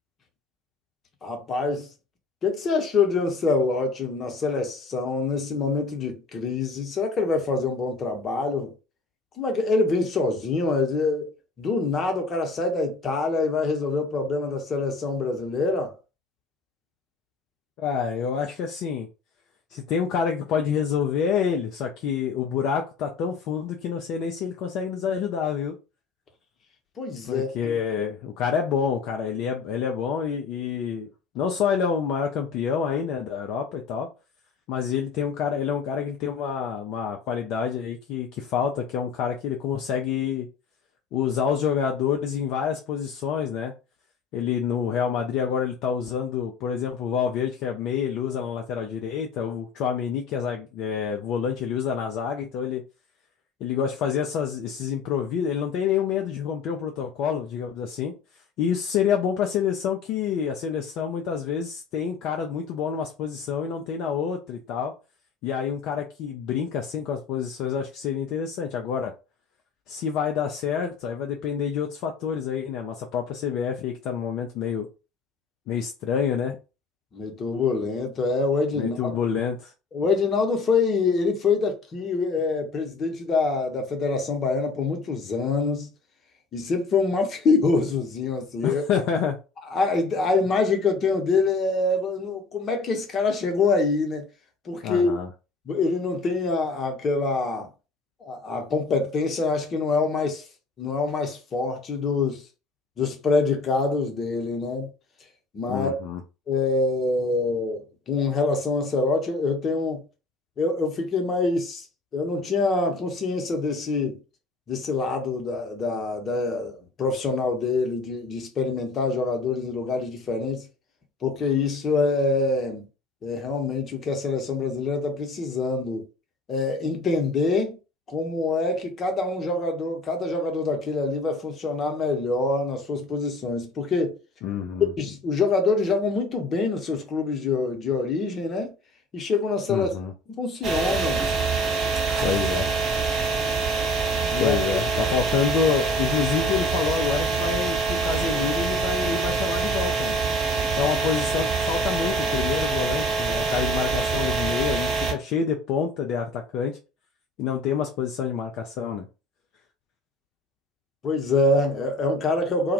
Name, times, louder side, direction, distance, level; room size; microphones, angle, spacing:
voice 1, 1.2-1.9 2.4-8.7 9.4-11.3 11.6-15.9 27.0-27.7 77.1-79.2 79.9-85.9 86.5-88.8 89.7-94.3 94.6-95.1 95.7-97.7 98.2-100.4 100.8-102.4 103.0-104.9 105.5-106.0 106.5-110.0 110.6-111.9 112.1-114.2 114.7-120.6 121.2-122.8 123.2-126.0 126.5-127.8 128.1-134.2 135.0-138.7 139.1-139.9 140.3-141.3 144.3-144.8 161.0-162.7, left 3 dB, 35° left, 0.7 m, -25 dB
voice 2, 17.8-19.1 19.7-25.7 27.3-31.1 31.3-34.1 34.7-40.5 41.1-43.7 44.3-52.8 53.6-58.1 58.6-64.9 65.4-69.1 69.9-74.9 75.7-76.6 78.7-79.7 88.6-89.4 94.8-95.3 105.7-106.2 134.4-134.9 139.7-140.1 142.2-142.7 144.4-150.2 150.7-156.8 157.4-159.1, left 7 dB, 50° left, 0.3 m, -27 dB
sound 1, 140.6-155.1, right 4 dB, 40° right, 0.8 m, -25 dB
2.2 x 2.1 x 2.7 m
figure-of-eight pair, 70°, 0 cm